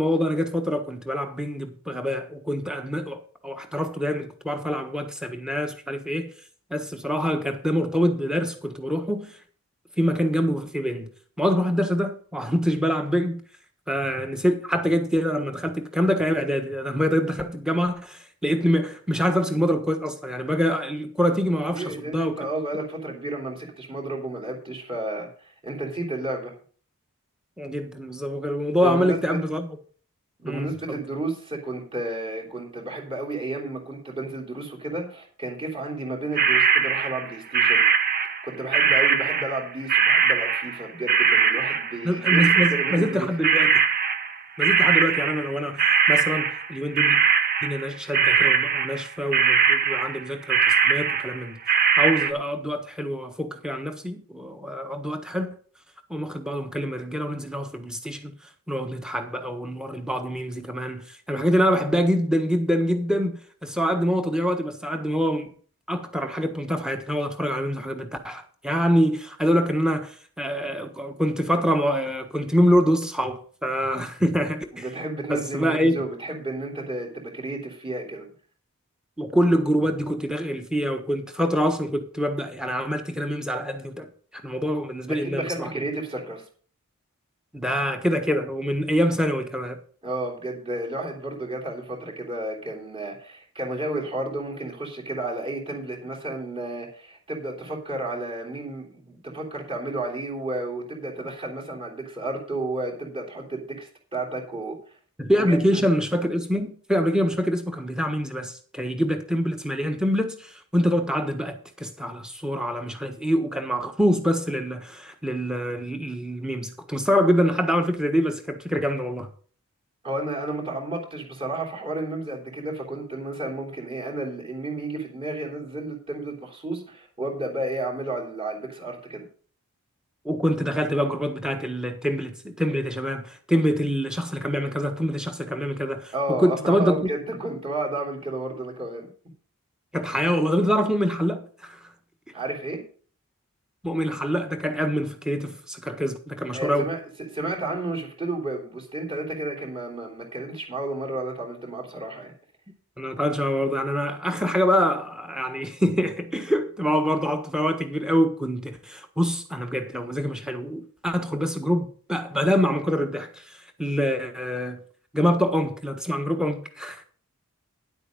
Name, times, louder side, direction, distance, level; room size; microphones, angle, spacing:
voice 1, 0.0-6.3 6.7-9.3 10.0-11.1 11.4-13.4 13.9-22.5 27.6-29.8 30.4-31.0 42.0-43.8 44.6-47.2 47.6-51.6 52.0-55.5 56.1-58.3 58.7-65.5 65.9-74.9 75.3-75.9 79.2-84.1 84.3-85.7 87.5-89.8 105.2-119.3 130.2-137.1 139.9-141.8 143.8-146.9 153.0-164.8 165.1-167.0, equal, 5° right, 1.4 m, -25 dB
voice 2, 21.7-26.5 28.8-29.4 30.4-37.9 38.4-43.3 74.7-78.3 85.1-86.4 90.0-104.8 105.5-105.8 120.0-129.2 136.1-139.1 142.3-142.8 146.5-152.3, right 2 dB, 25° right, 3.2 m, -32 dB
sound 1, 36.4-38.5 38.7-45.5 45.8-49.1 49.3-50.2 50.5-52.3, right 6 dB, 40° right, 1.0 m, -21 dB
10.5 x 8.2 x 5.3 m
head